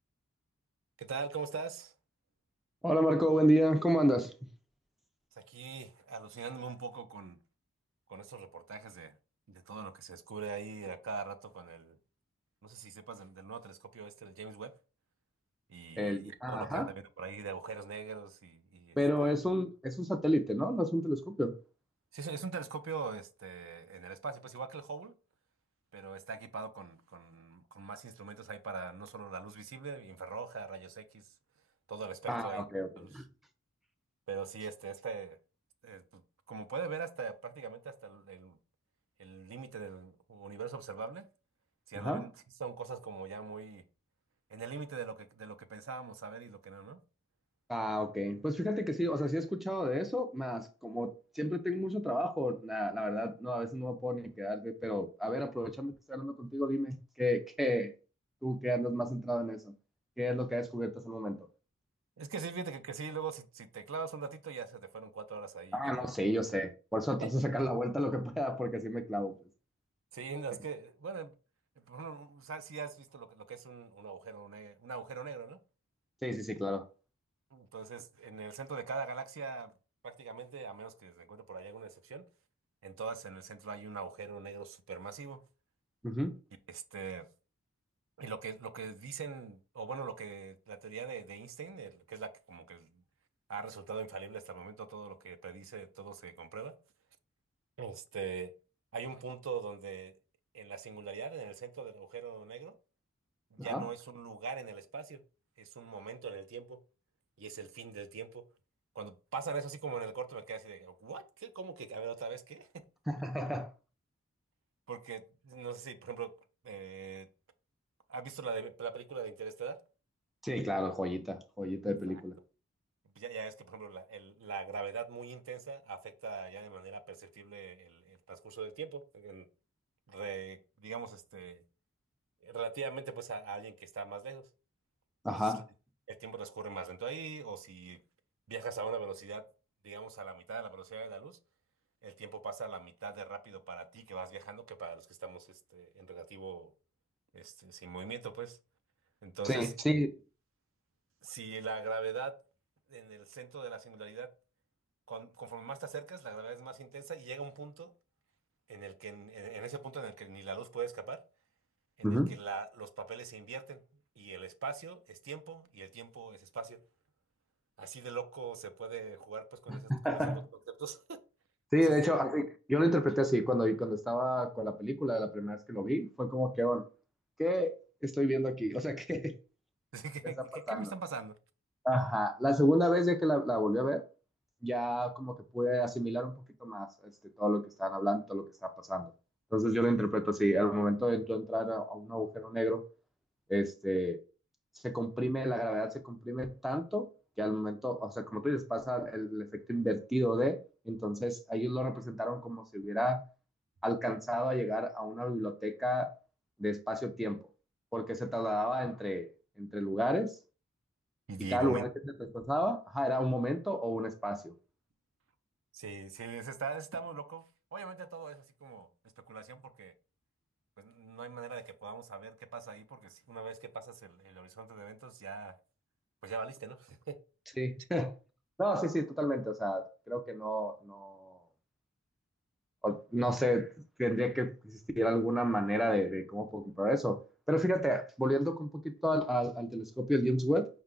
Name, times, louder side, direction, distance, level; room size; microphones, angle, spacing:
voice 1, 1.0-1.9 5.4-7.4 8.1-9.2 9.5-12.0 12.6-14.7 15.7-19.3 22.1-25.1 25.9-31.3 31.9-32.7 33.0-33.1 34.3-35.4 35.8-38.6 39.2-41.3 41.9-42.3 42.6-43.8 44.5-47.0 62.2-66.1 67.2-67.3 70.1-71.3 71.8-75.6 77.5-79.7 80.0-82.2 82.8-85.4 86.7-87.3 88.2-93.0 93.5-96.7 97.8-98.5 98.9-100.1 100.5-102.7 103.5-105.2 105.6-106.8 107.4-108.4 108.9-112.7 114.9-116.3 116.6-117.3 118.1-119.8 122.1-122.2 123.2-129.5 130.1-131.6 132.4-134.4 135.3-135.6 136.1-138.0 138.5-139.4 139.8-141.4 142.0-146.7 147.3-148.6 149.2-149.7 151.2-152.3 152.9-154.3 155.1-157.9 158.7-161.2 162.0-163.8 164.2-166.8 167.8-170.4 170.8-171.2 171.8-172.0 179.9-181.4 211.3-211.9 215.7-217.4 217.7-218.9 219.3-219.9 220.8-225.5 226.2-227.2, right 5 dB, 65° right, 0.5 m, -42 dB
voice 2, 2.8-4.3 16.0-16.9 19.0-21.5 32.3-32.9 33.1-33.3 42.0-42.3 47.7-57.9 58.4-59.7 60.2-61.4 65.7-69.4 76.2-76.8 86.0-86.3 103.6-103.8 113.1-113.7 120.4-122.4 135.2-135.7 149.4-150.1 162.0-162.3 169.7-170.4 171.7-176.8 177.4-177.7 178.0-179.4 180.2-180.3 180.7-180.9 181.8-184.0 184.6-187.1 187.4-189.1 189.5-192.8 193.5-194.2 194.8-197.1 197.4-200.6 200.9-203.2 203.8-206.1 206.6-207.4 207.9-209.3 209.6-210.3 211.5-211.9 212.3-214.5 227.6-228.1 228.6-231.4 232.8-233.7 234.0-237.2 237.5-240.7, equal, ahead, 0.3 m, -31 dB
5.5 x 2.3 x 3.7 m
head